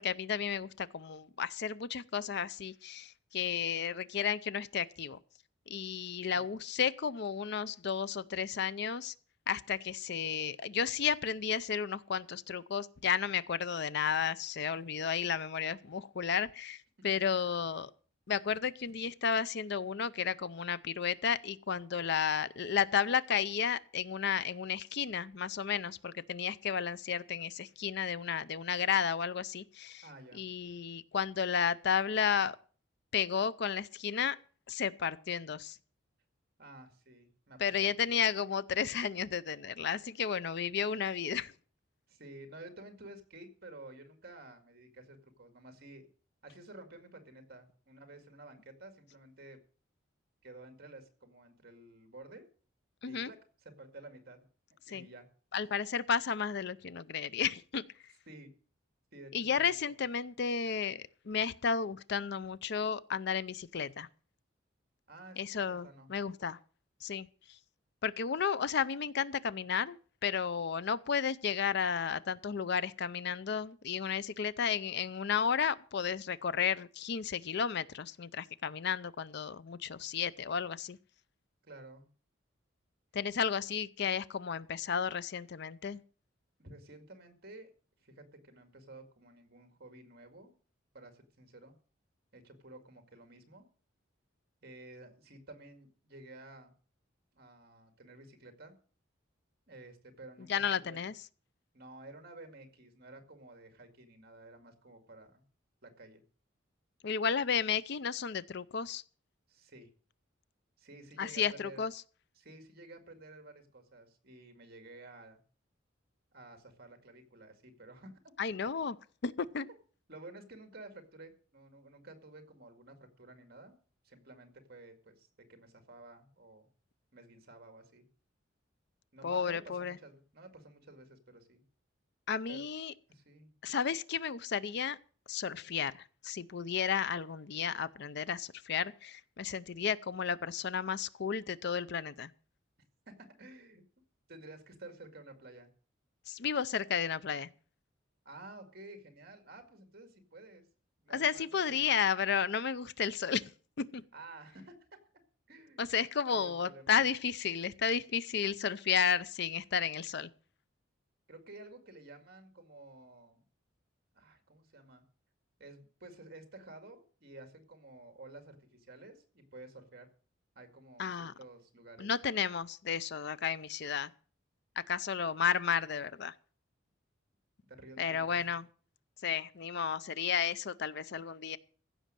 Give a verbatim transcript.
que a mí también me gusta como hacer muchas cosas así que requieran que uno esté activo. Y la usé como unos dos o tres años hasta que se... Yo sí aprendí a hacer unos cuantos trucos, ya no me acuerdo de nada, se olvidó ahí la memoria muscular, pero me acuerdo que un día estaba haciendo uno que era como una pirueta y cuando la, la tabla caía en una, en una esquina, más o menos, porque tenías que balancearte en esa esquina de una, de una grada o algo así, Ah, ya. y cuando la tabla pegó con la esquina, se partió en dos. Ah, sí, me ha Pero ya pasado. tenía como tres años de tenerla, así que bueno, vivió una vida. Sí, no, yo también tuve skate, pero yo nunca me dediqué a hacer trucos, nomás sí, así se rompió mi patineta. Una vez en una banqueta, simplemente quedó entre las, como entre el borde y Ujú, clac, se partió a la mitad y sí, ya. al parecer pasa más de lo que uno creería. Sí, sí, de hecho Y ya sí. recientemente me ha estado gustando mucho andar en bicicleta. Ah, eso está Eso sano. me gusta, sí. Porque uno, o sea, a mí me encanta caminar, pero no puedes llegar a, a tantos lugares caminando y en una bicicleta en, en una hora puedes recorrer quince kilómetros, mientras que caminando cuando mucho siete o algo así. Claro. ¿Tenés algo así que hayas como empezado recientemente? Recientemente, fíjate que no he empezado como ningún hobby nuevo, para ser sincero. He hecho puro como que lo mismo. Eh, sí, también llegué a, a tener bicicleta, este, pero ¿Ya nunca no la estuve. tenés? No, era una B M X, no era como de hiking ni nada, era más como para la calle. Igual las B M X no son de trucos. Sí, sí, sí llegué a ¿Hacías aprender, trucos? sí, sí llegué a aprender varias cosas y me llegué a, a zafar la clavícula, sí, pero ¡Ay, no! lo bueno es que nunca me fracturé, no, no- nunca tuve como alguna fractura ni nada, simplemente fue pues de que me zafaba o me esguinzaba o así. No, me- no me Pobre, pasó pobre. muchas, no me pasó muchas veces, pero sí. A Pero mí, sí. ¿sabes qué me gustaría? Surfear. Si pudiera algún día aprender a surfear, me sentiría como la persona más cool de todo el planeta. Tendrías que estar cerca de una playa. S- Vivo cerca de una playa. Ah, ok, genial. Ah, pues entonces sí puedes. O Nada sea, sí más este. podría, pero no me gusta el sol. Ah, O sea, es hay un como, está problema. difícil, está difícil surfear sin estar en el sol. Creo que hay algo que le llaman como... Ay, ¿cómo se llama? Es, pues es, es tejado y hacen como olas artificiales y puedes surfear. Hay como en Ah, ciertos lugares. no tenemos de eso acá en mi ciudad. Acá solo mar, mar de verdad. Terrible Pero entonces. bueno, sí, ni modo, sería eso tal vez algún día.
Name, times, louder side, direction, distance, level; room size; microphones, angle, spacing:
voice 1, 0.0-5.2 5.7-9.1 9.5-17.9 18.3-30.0 30.3-32.6 33.1-34.4 34.7-35.8 37.6-41.5 53.0-53.3 54.9-55.1 55.5-57.8 59.3-64.1 65.4-66.6 67.0-67.3 68.0-81.0 83.1-86.0 100.5-101.1 107.0-109.0 111.2-111.9 118.4-119.0 119.2-119.6 129.2-130.0 132.3-132.9 133.6-135.0 135.3-142.3 146.3-147.5 151.1-153.4 153.8-154.0 155.8-160.3 171.0-171.3 172.0-174.1 174.8-176.3 178.0-178.6 179.2-181.6, left 7 dB, 60° left, 0.5 m, -33 dB
voice 2, 30.0-30.4 36.6-37.9 42.1-46.1 46.4-49.6 50.4-52.5 53.1-54.4 54.9-55.3 58.3-58.5 59.1-60.0 65.1-66.1 81.6-82.1 86.6-87.7 88.0-90.5 90.9-91.8 92.3-93.7 94.6-96.7 97.3-98.7 99.7-101.1 101.7-105.4 105.8-106.2 109.5-109.9 110.8-111.8 112.4-115.4 116.3-118.1 120.1-123.7 124.0-126.7 127.1-128.0 129.1-131.6 132.5-132.7 133.1-133.5 143.1-143.8 144.3-145.7 148.3-150.6 151.0-151.9 154.1-155.0 155.5-155.8 156.3-157.0 161.3-163.4 164.1-165.0 165.6-170.1 170.6-172.1 177.7-178.4, right 2 dB, 55° right, 2.1 m, -52 dB
15.5 x 6.4 x 7.5 m
head